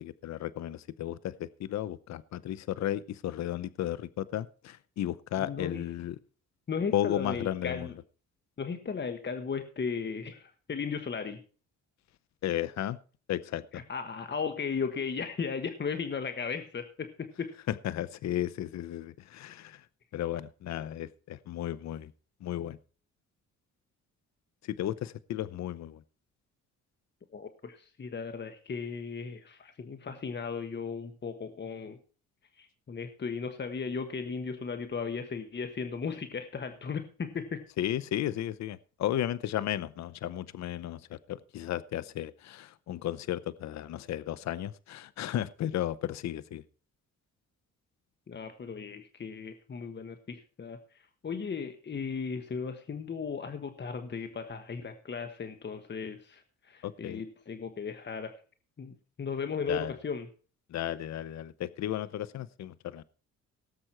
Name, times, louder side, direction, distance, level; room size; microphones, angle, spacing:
voice 1, 0.0-6.2 6.9-7.9 12.4-13.0 13.3-13.8 17.7-19.9 20.1-22.1 22.4-22.8 24.6-26.0 37.8-46.6 56.8-57.2 59.7-60.0 60.7-63.0, left 12 dB, 65° left, 0.7 m, -34 dB
voice 2, 5.4-5.8 6.7-7.9 8.6-11.4 13.9-17.5 27.3-32.0 32.6-37.6 48.3-58.3 58.8-60.3, left 5 dB, 35° left, 1.4 m, -36 dB
18.0 x 7.8 x 4.3 m
cardioid pair, 90°, 30 cm